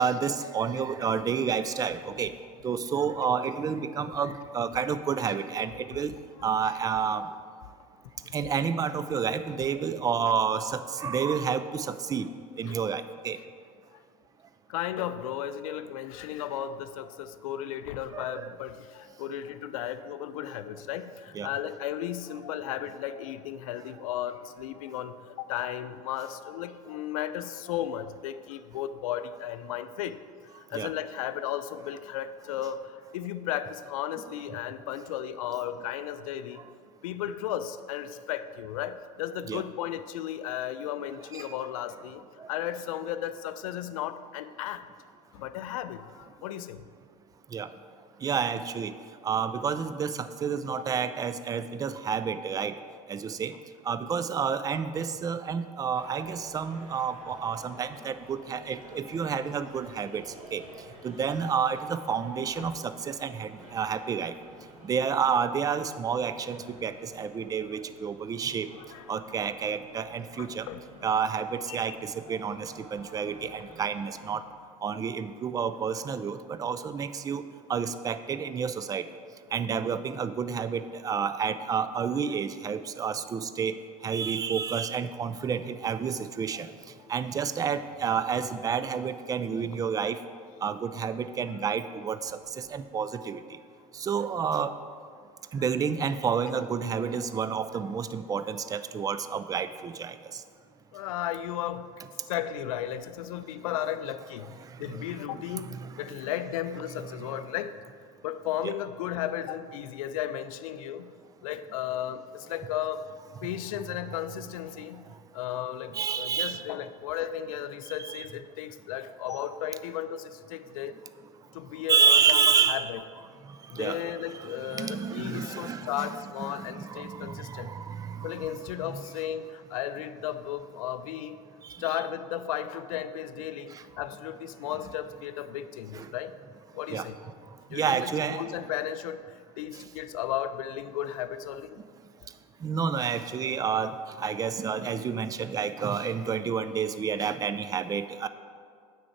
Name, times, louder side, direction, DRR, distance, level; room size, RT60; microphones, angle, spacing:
voice 1, 0.0-2.3 2.6-6.1 6.4-7.2 8.3-12.3 12.6-13.4 18.1-18.5 21.3-21.5 30.7-30.9 39.5-39.6 41.3-41.5 42.4-42.5 47.5-47.7 48.2-48.9 49.2-52.8 53.1-53.5 53.9-60.2 60.5-60.6 61.0-64.3 64.8-68.7 69.1-70.7 71.0-74.4 74.8-77.4 77.7-79.1 79.5-83.8 84.0-86.7 87.1-90.2 90.6-92.3 92.6-93.4 93.9-94.7 95.5-100.4 104.9-105.4 105.7-105.9 108.6-108.7 115.9-116.6 118.0-118.3 121.9-122.8 123.7-124.0 124.4-126.1 126.5-128.4 128.9-129.0 131.6-131.8 133.7-133.8 135.9-136.1 136.9-137.1 137.7-138.4 142.6-148.3, right 6 dB, 20° right, 12 dB, 0.3 m, -29 dB
voice 2, 14.7-30.2 30.5-36.6 37.0-44.9 45.3-46.8 62.5-62.8 68.9-69.1 70.3-71.1 71.7-72.0 72.3-72.6 73.3-73.4 74.9-75.1 87.0-87.1 91.5-91.6 95.5-95.6 100.9-101.9 102.3-104.5 104.8-107.8 108.2-111.1 111.4-113.1 113.4-115.1 115.3-121.0 121.5-123.0 123.7-127.8 128.2-131.4 131.8-136.3 136.7-137.2 137.7-141.8, left 11 dB, 60° left, 13 dB, 0.4 m, -35 dB
sound 1, 55.9-74.3, right 1 dB, 60° right, 1.7 m, -51 dB
8.4 x 6.1 x 4.5 m, 2.2 s
figure-of-eight pair, 70°, 20 cm